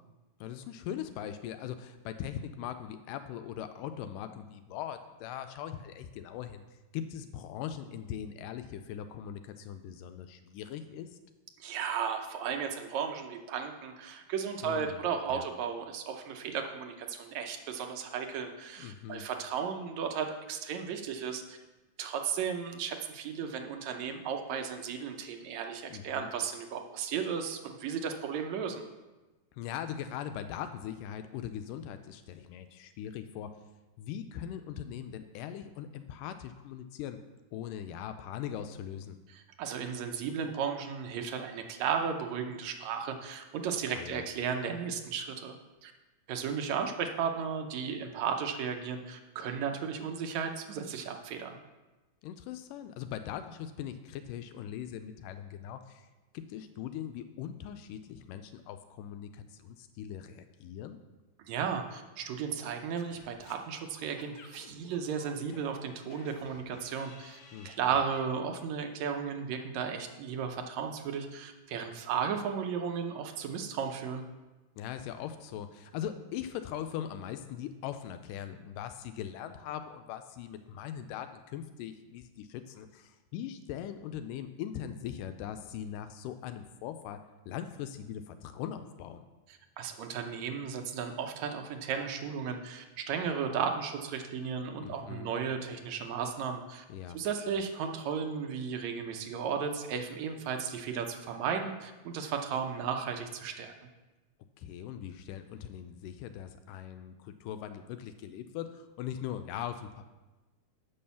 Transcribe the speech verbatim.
Das ist ein schönes Beispiel. Also bei Technikmarken wie Apple oder Outdoor-Marken wie Ward, da schaue ich halt echt genauer hin. Gibt es Branchen, in denen ehrliche Fehlerkommunikation besonders schwierig ist? Ja, vor allem jetzt in Branchen wie Banken, Gesundheit oder auch Ja. Autobau ist offene Fehlerkommunikation echt besonders heikel, weil Mhm. Vertrauen dort halt extrem wichtig ist. Trotzdem schätzen viele, wenn Unternehmen auch bei sensiblen Themen ehrlich erklären, Mhm. was denn überhaupt passiert ist und wie sie das Problem lösen. Ja, also gerade bei Datensicherheit oder Gesundheit, das stelle ich mir echt schwierig vor. Wie können Unternehmen denn ehrlich und empathisch kommunizieren, ohne ja Panik auszulösen? Also in sensiblen Branchen hilft halt eine klare, beruhigende Sprache und das Ah direkte ja. Erklären der nächsten Schritte. Persönliche Ansprechpartner, die empathisch reagieren, können natürlich Unsicherheit zusätzlich abfedern. Interessant. Also bei Datenschutz bin ich kritisch und lese Mitteilungen genau. Gibt es Studien, wie unterschiedlich Menschen auf Kommunikationsstile reagieren? Ja, Studien zeigen nämlich, bei Datenschutz reagieren viele sehr sensibel auf den Ton der Kommunikation. Mhm. Klare, offene Erklärungen wirken da echt lieber vertrauenswürdig, während vage Formulierungen oft zu Misstrauen führen. Ja, ist ja oft so. Also ich vertraue Firmen am meisten, die offen erklären, was sie gelernt haben und was sie mit meinen Daten künftig, wie sie die schützen. Wie stellen Unternehmen intern sicher, dass sie nach so einem Vorfall langfristig wieder Vertrauen aufbauen? Also Unternehmen setzen dann oft halt auf interne Schulungen, strengere Datenschutzrichtlinien und auch Mhm. neue technische Maßnahmen. Ja. Zusätzlich Kontrollen wie regelmäßige Audits helfen ebenfalls, die Fehler zu vermeiden und das Vertrauen nachhaltig zu stärken. Okay, und wie stellen Unternehmen sicher, dass ein Kulturwandel wirklich gelebt wird und nicht nur ja auf dem Papier?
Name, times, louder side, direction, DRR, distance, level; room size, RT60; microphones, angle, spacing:
voice 1, 0.4-11.2 14.6-15.0 15.3-15.5 18.8-19.2 25.9-26.3 29.5-33.5 34.0-37.2 37.5-39.2 43.9-44.2 52.2-56.1 56.3-61.0 67.5-68.0 74.8-87.2 87.5-89.2 94.8-95.3 96.9-97.2 104.6-110.0, left 10 dB, 85° left, 9 dB, 2.2 m, -40 dB
voice 2, 11.6-21.6 22.0-28.8 39.6-45.6 45.8-45.9 46.3-51.6 61.4-67.4 67.6-74.2 89.8-96.9 97.1-103.7, right 7 dB, 70° right, 5 dB, 1.9 m, -35 dB
Singing / Scratching (performance technique), 63.0-68.3, left 4 dB, 70° left, 1.2 m, -55 dB
8.5 x 5.5 x 6.9 m, 1.1 s
omnidirectional pair, 3.8 m